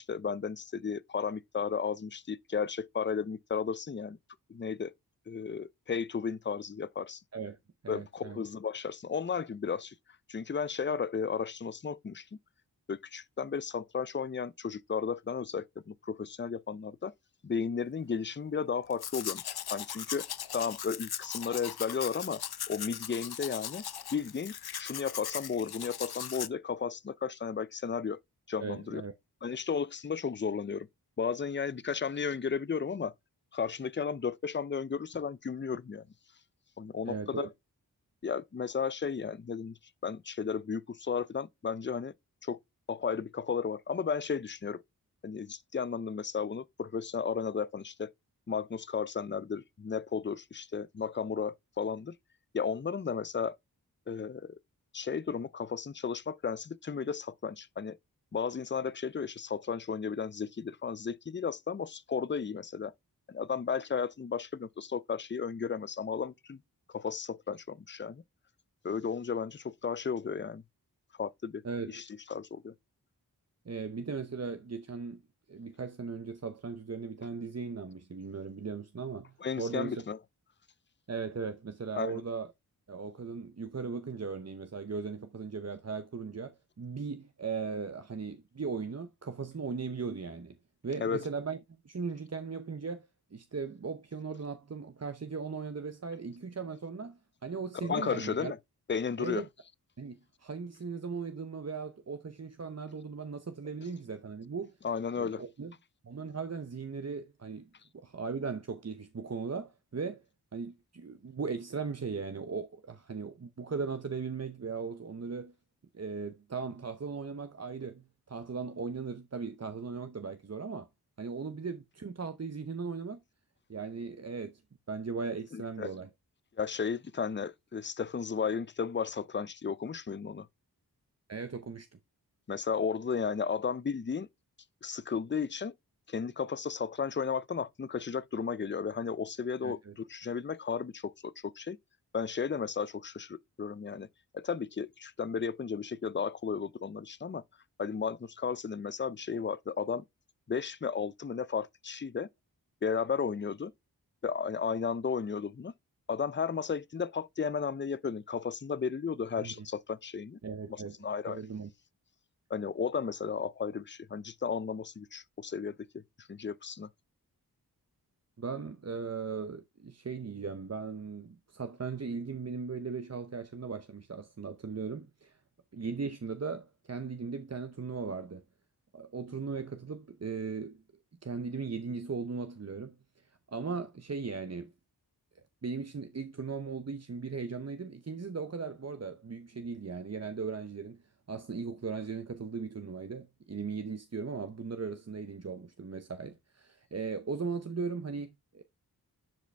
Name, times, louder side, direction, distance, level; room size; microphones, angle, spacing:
voice 1, 0.0-4.2 4.5-4.9 5.3-7.2 7.9-9.9 10.3-12.2 12.9-17.1 17.4-20.3 20.5-22.4 22.7-23.8 24.1-24.5 24.8-28.2 28.5-29.0 29.4-30.9 31.2-33.1 33.5-36.1 36.8-37.5 38.2-39.8 40.0-42.1 42.4-42.6 42.9-44.8 45.2-48.1 48.5-52.1 52.5-53.6 54.1-54.6 54.9-58.0 58.3-62.9 63.3-66.6 66.9-68.2 68.8-70.6 71.2-71.6 71.9-72.7 79.4-80.2 81.9-82.2 91.0-91.3 97.8-98.6 98.9-99.4 104.8-105.4 125.5-125.9 126.6-130.5 132.5-134.3 134.8-135.7 136.1-141.8 142.1-144.1 144.3-147.4 147.8-150.0 150.5-152.3 152.8-153.7 154.2-155.7 156.1-160.4 160.7-161.4 162.5-166.9, left 6 dB, 30° left, 0.5 m, -34 dB
voice 2, 7.8-8.4 28.6-29.1 37.1-37.5 71.6-72.0 73.7-75.2 75.5-80.0 81.1-82.5 82.9-90.6 90.8-91.6 91.8-98.5 99.2-99.5 100.0-104.7 105.2-105.7 106.0-107.7 107.9-110.2 110.5-115.5 115.9-120.9 121.2-123.2 123.7-124.6 124.9-126.1 131.3-131.9 139.6-139.9 159.4-159.7 160.4-161.7 168.4-175.4 175.7-178.4 178.9-180.8 181.2-182.9 183.5-184.7 185.6-191.0 191.3-198.6, right 5 dB, 40° right, 0.8 m, -38 dB
Domestic sounds home sounds, 18.9-26.5, left 10 dB, 75° left, 0.6 m, -39 dB
10.5 x 5.0 x 3.4 m
wide cardioid pair, 55°, 38 cm